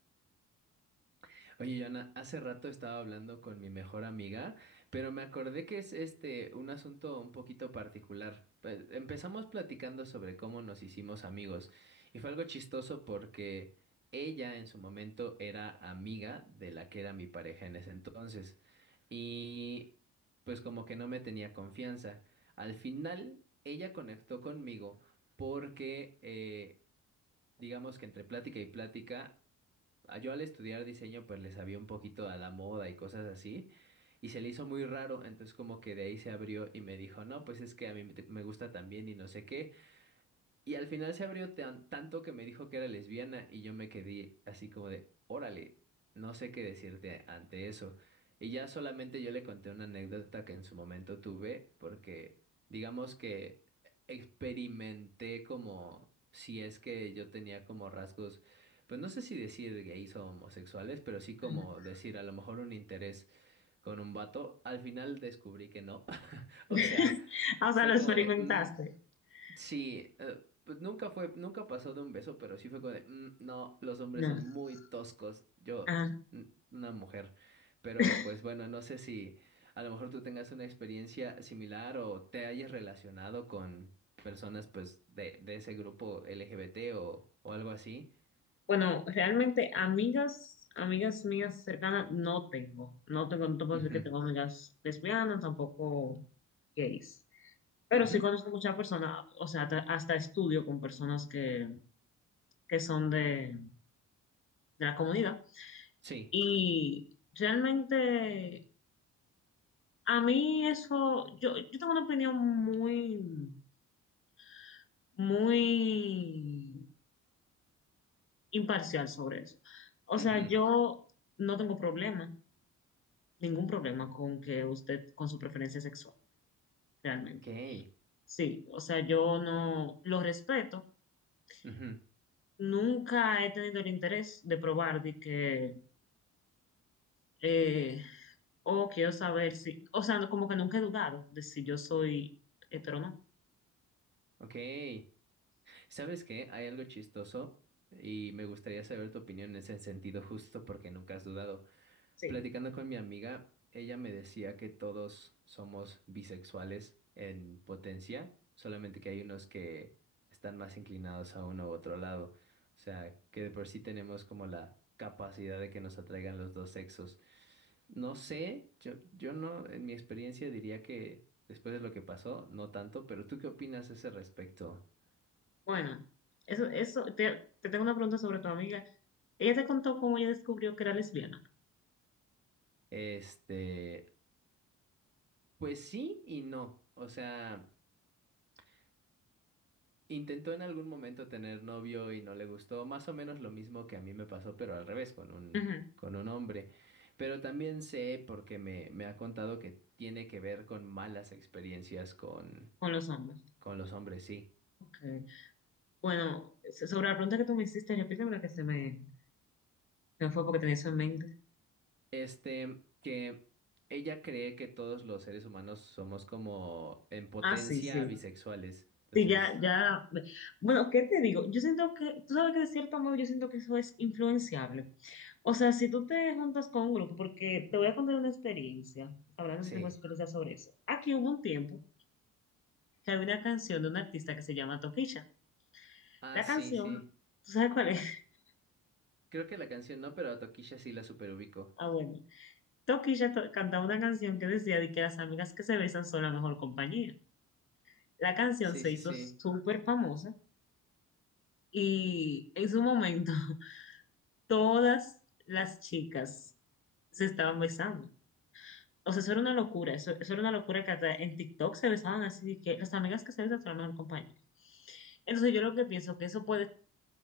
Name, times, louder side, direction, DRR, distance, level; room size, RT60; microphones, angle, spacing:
voice 1, 1.2-13.7 14.1-19.9 20.5-22.2 22.6-23.4 23.6-25.1 25.4-26.7 27.6-29.3 30.1-40.1 40.7-45.0 45.3-45.7 46.2-52.3 52.7-53.5 54.1-56.0 56.3-67.1 67.8-68.7 69.6-75.9 76.3-76.4 76.7-83.9 84.2-88.1 93.7-94.0 97.9-98.2 106.0-106.3 120.2-120.5 127.4-127.9 131.6-132.0 144.4-145.0 145.7-147.5 147.9-153.4 153.7-156.9 157.2-158.3 158.6-159.9 160.4-164.7 165.0-171.2 171.5-174.8 182.9-184.0 185.6-187.6 188.7-188.8 190.1-195.6 196.0-199.7 200.0-202.7 203.6-204.4 212.1-212.8 213.0-213.4 213.9-218.8 219.3-219.4 229.6-229.9 236.2-237.0 239.3-241.7 248.6-249.3, right 4 dB, 35° right, 5 dB, 2.6 m, -43 dB
voice 2, 66.7-68.9 69.3-69.6 74.2-74.4 75.9-76.1 78.0-78.3 88.7-96.2 96.8-97.5 97.9-101.8 102.7-103.7 104.8-105.9 106.3-107.0 107.4-108.6 110.1-113.6 114.4-114.8 115.2-116.9 118.5-121.0 121.4-122.4 123.4-126.0 127.0-127.4 128.3-130.8 131.5-131.6 132.6-135.8 137.4-138.3 138.7-142.3 142.7-143.1 152.2-152.3 175.7-176.0 176.5-177.4 177.6-178.8 179.4-181.4 195.5-195.9 202.8-203.4 205.0-205.5 206.0-209.1 210.2-211.3 217.4-218.1 219.1-231.8 233.1-235.2 235.7-236.0 236.3-237.0 237.5-238.2 241.8-242.5 242.9-247.2 248.2-250.3 251.7-254.0 254.5-255.1 255.5-256.4 257.2-258.1 258.5-264.2 264.6-266.7, left 6 dB, 45° left, 6 dB, 2.0 m, -33 dB
16.5 x 5.6 x 8.7 m, 0.40 s
cardioid pair, 90°, 30 cm